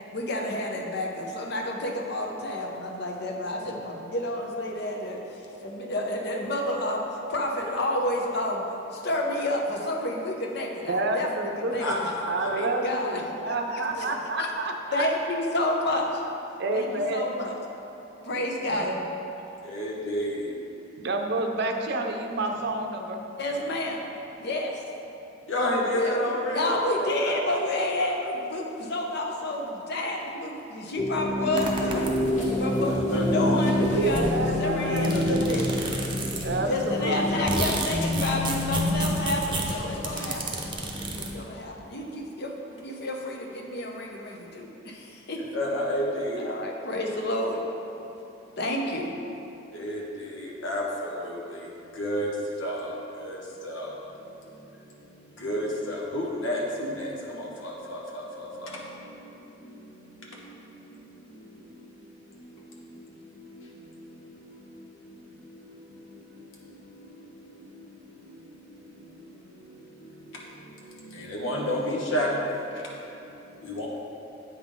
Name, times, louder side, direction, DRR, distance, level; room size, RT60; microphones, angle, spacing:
voice 1, 0.1-5.2 5.6-8.6 8.9-11.3 11.6-12.1 12.5-14.1 14.4-14.5 14.9-16.2 16.7-16.9 17.1-17.5 18.2-18.9 23.4-24.1 24.4-24.8 25.9-35.6 36.5-40.4 41.2-45.4 46.4-47.6 48.6-49.1, left 1 dB, 55° left, 1 dB, 0.9 m, -30 dB
voice 2, 10.9-11.9 12.3-15.0 16.6-17.3 18.4-19.0 21.0-23.2 33.8-35.2 36.4-37.2, right 2 dB, 60° right, 4 dB, 0.6 m, -29 dB
voice 3, 11.8-12.7 19.6-20.5 25.5-26.7 27.2-28.1 32.8-33.5 45.5-46.5 49.7-73.9, left 1 dB, 75° left, -3 dB, 1.3 m, -33 dB
sound 1, 31.0-41.4, left 1 dB, 15° left, 0.4 m, -28 dB
Comb Bristles, 31.6-32.5 33.4-33.5 33.7-36.6 37.0-41.3, right 2 dB, 25° right, 0.7 m, -33 dB
sound 2, 31.9-40.4, left 1 dB, 40° left, 1.2 m, -48 dB
8.5 x 5.8 x 3.7 m, 2.9 s
head